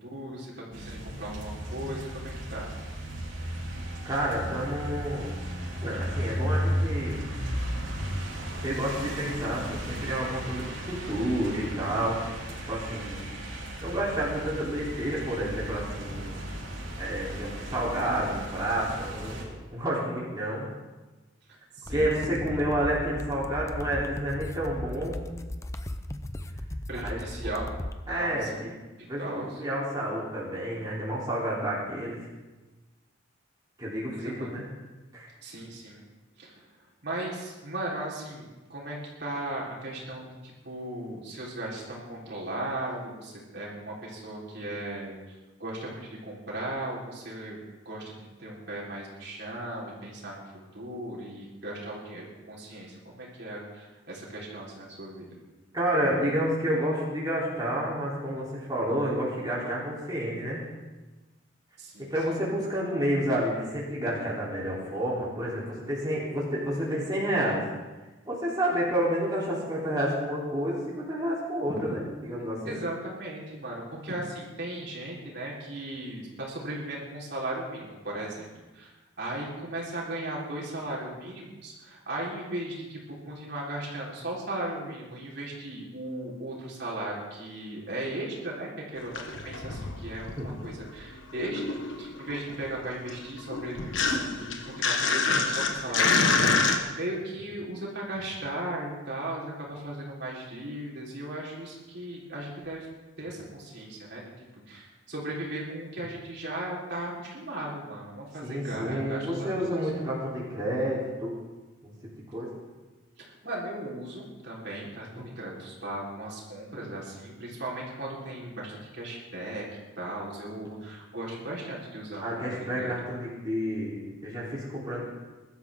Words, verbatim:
Você está pensando em comprar alguma coisa? Como é que tá? Cara, estamos... Assim, é bom a gente... Você gosta de pensar, você criar alguma coisa no futuro e tal. Tipo assim, não gastar com tanta besteira, por exemplo, assim, é, salgado, prato, não gosto muito não. Porque você comer um alerta de salgado não é, não é nem tão bom. Prejudicial. É. Prejudicial à saúde também, ainda mais um salgado daqueles. Que eu digo frito, né? Sim, sim. Mas, mano, assim, como é que tá a questão de, tipo, seus gastos estão controlados? Você é uma pessoa que é, gosta muito de comprar, ou você gosta de ter um pé mais no chão e pensar no futuro e gastar o dinheiro com consciência? Como é que é essa questão assim na sua vida? Cara, digamos que eu gosto de gastar, mas como você falou, eu gosto de gastar consciente, né? Então você buscando meios ali de sempre gastar da melhor forma, por exemplo, você tem cem, você, você tem cem reais. Você saber pelo menos gastar cinquenta reais com uma coisa e cinquenta reais com outra, né? Digamos assim. Exatamente, mano. Porque assim, tem gente, né, que está sobrevivendo com um salário mínimo, por exemplo. Aí começa a ganhar dois salários mínimos. Aí, em vez de tipo, continuar gastando só o salário mínimo e investir o outro salário que é extra, né? Que é aquele outro que pensa assim, que é uma coisa extra, em vez de pegar para investir sobre ele e continuar investindo só o salário, meio que usa para gastar e tal, acaba fazendo mais dívidas. E eu acho isso que a gente deve ter essa consciência, né? De, tipo, sobreviver com o que a gente já está acostumado, mano. Não fazer gasto. Você usa muito cartão de crédito? Coisa. Mano, eu uso também cartão de crédito para algumas compras assim, principalmente quando tem bastante cashback e tal. Eu gosto bastante de usar. A cashback, cartão de, de. Eu já fiz comprando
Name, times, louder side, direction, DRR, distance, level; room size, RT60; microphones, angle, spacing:
voice 1, 0.0-2.7 21.5-22.4 26.9-27.7 28.1-28.5 29.0-29.6 34.1-34.5 35.4-36.0 36.4-47.6 47.8-55.3 61.8-62.4 71.6-71.8 72.6-78.5 78.7-102.9 103.2-109.9 113.2-122.9, right 1 dB, 55° right, -5 dB, 4.0 m, -37 dB
sound 1, 0.7-19.4, equal, 80° right, 3.3 m, -35 dB
voice 2, 4.0-5.3 5.8-7.2 8.6-13.3 13.8-16.5 17.0-20.7 21.9-25.3 27.0-27.5 28.1-28.7 29.1-32.2 33.8-34.7 35.1-35.3 55.7-60.7 62.0-67.6 68.3-72.8 90.4-90.5 94.1-94.2 108.4-111.4 111.8-111.9 112.3-112.5 122.2-125.0, equal, 20° right, -6 dB, 3.4 m, -30 dB
sound 2, 21.9-28.0, left 1 dB, 15° left, 0.7 m, -36 dB
sound 3, 89.0-90.9 91.1-96.8, left 4 dB, 70° left, 1.4 m, -27 dB
22.0 x 12.5 x 3.7 m, 1.2 s
head